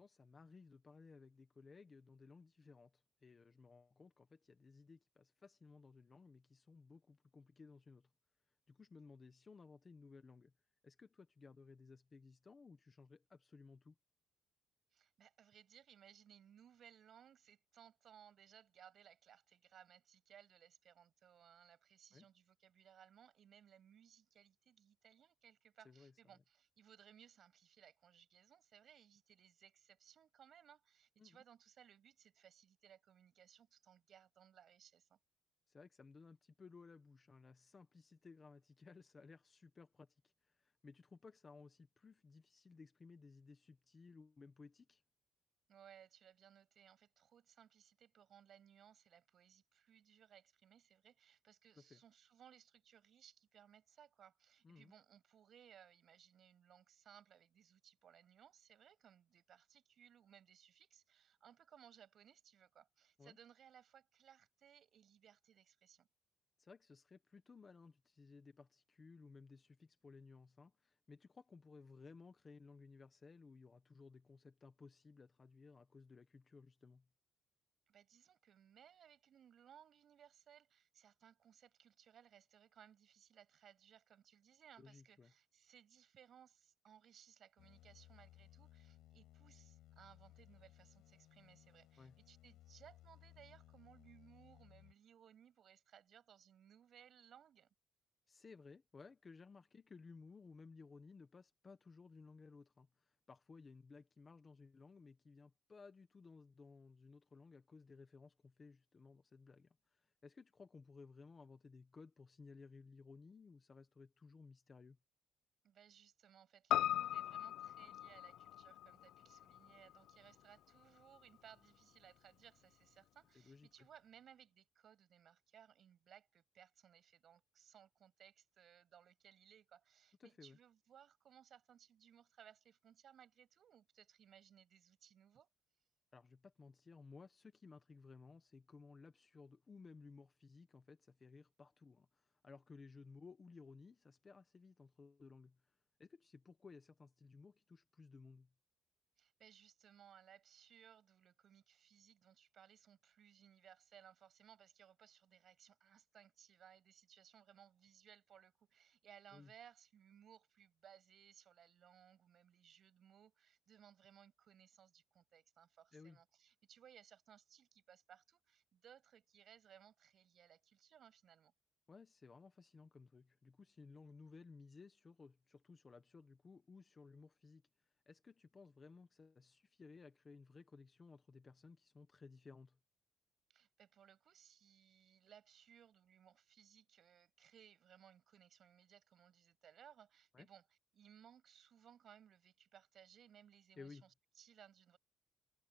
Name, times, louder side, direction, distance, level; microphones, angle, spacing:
voice 1, 0.0-8.1 8.7-10.5 10.8-14.0 22.1-22.3 25.8-26.4 31.2-31.4 35.7-40.2 40.4-45.0 51.8-52.0 54.6-54.9 63.2-63.4 66.6-77.1 84.8-85.3 92.0-92.2 98.3-115.0 123.3-123.9 130.2-130.6 136.1-145.6 146.0-148.5 159.3-159.5 165.9-166.2 171.9-177.6 178.1-182.8 190.3-190.5 193.8-194.0, left 4 dB, 20° left, 1.1 m, -59 dB
voice 2, 14.9-35.2 45.7-66.1 77.9-97.7 115.6-135.5 149.2-171.5 183.5-195.0, right 9 dB, 45° right, 7.3 m, -64 dB
sound 1, 87.6-94.9, left 15 dB, 85° left, 6.8 m, -63 dB
Piano, 116.7-121.2 121.5-121.6, left 12 dB, 65° left, 0.5 m, -41 dB
cardioid pair, 175°, 0 cm